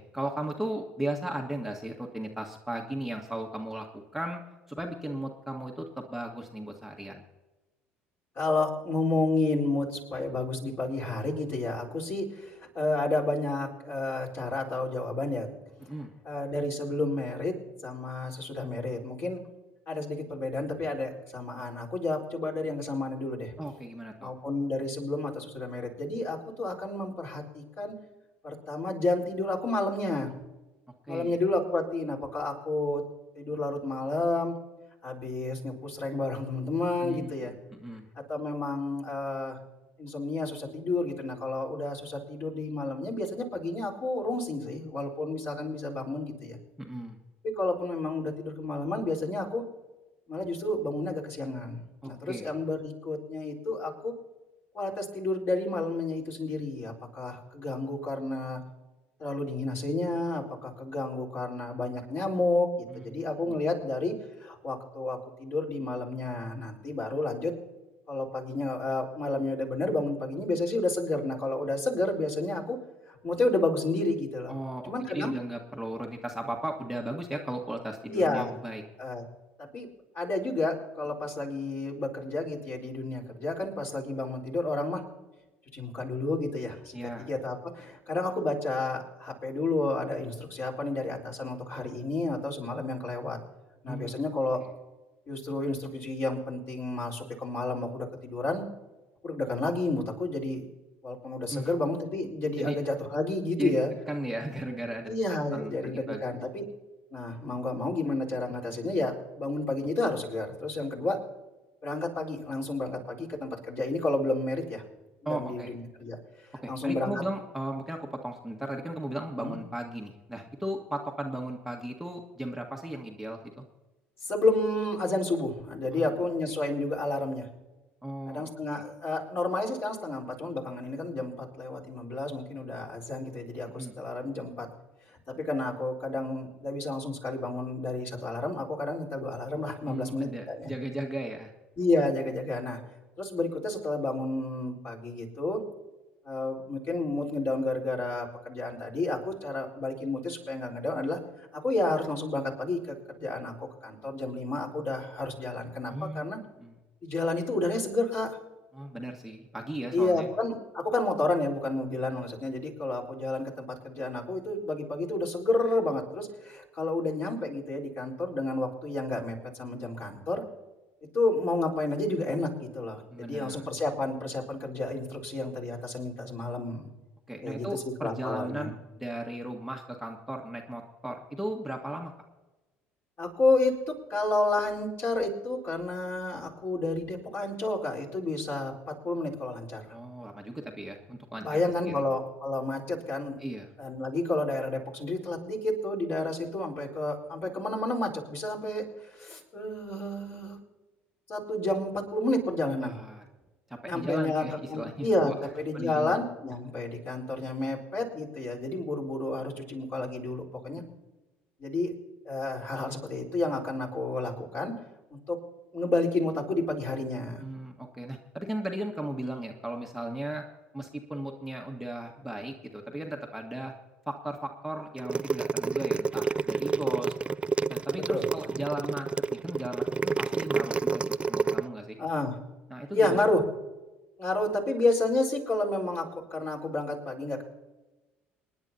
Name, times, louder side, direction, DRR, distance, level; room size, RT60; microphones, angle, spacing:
voice 1, 0.0-4.4 4.7-7.2 15.9-16.1 23.6-24.3 31.0-31.4 37.0-38.1 46.8-47.2 52.0-52.5 62.9-63.6 74.5-78.8 86.9-87.3 93.9-94.2 101.5-101.7 102.6-102.8 103.6-103.7 104.1-105.1 105.5-106.2 115.2-115.7 116.6-123.6 125.9-126.1 128.0-128.8 133.7-134.0 139.8-141.5 155.9-156.2 156.6-156.7 158.7-160.3 173.1-173.7 177.3-182.1 189.9-191.9 193.4-193.7 202.7-203.2 203.7-205.3 205.7-206.2 210.7-210.8 217.4-220.5 220.7-223.7 224.1-227.2 227.7-232.0 232.7-233.2, right 1 dB, 5° right, 1 dB, 1.7 m, -36 dB
voice 2, 8.4-15.5 16.2-17.5 17.8-19.4 19.9-23.5 24.2-27.9 28.4-30.3 31.1-33.0 33.4-34.5 35.0-37.5 38.3-39.6 40.0-46.6 47.6-49.6 50.3-54.1 54.7-58.6 59.2-62.7 63.0-64.1 64.4-67.5 68.1-72.8 73.1-74.5 74.8-75.3 78.1-78.5 79.0-79.2 79.6-79.9 80.1-85.0 85.7-93.4 93.8-94.6 95.3-98.6 99.2-100.7 101.0-103.9 105.1-106.6 107.1-111.2 111.8-114.8 115.2-116.2 116.5-117.1 119.4-119.6 124.2-127.5 128.3-134.7 135.3-140.7 141.8-142.8 143.2-145.6 146.2-151.2 151.6-156.4 157.0-158.4 159.9-170.4 171.1-176.9 177.4-178.7 183.2-190.0 191.4-193.4 193.8-200.6 201.3-203.0 203.9-204.4 204.7-210.8 211.6-211.9 212.2-214.7 215.1-215.4 215.7-217.4 228.1-228.2 232.0-232.4 232.9-233.4 234.2-237.4, left 2 dB, 40° left, -3 dB, 4.2 m, -31 dB
sound 1, 225.0-231.6, right 4 dB, 20° right, 0.4 m, -28 dB
28.0 x 10.5 x 2.8 m, 1.1 s
figure-of-eight pair, 60°, 6 cm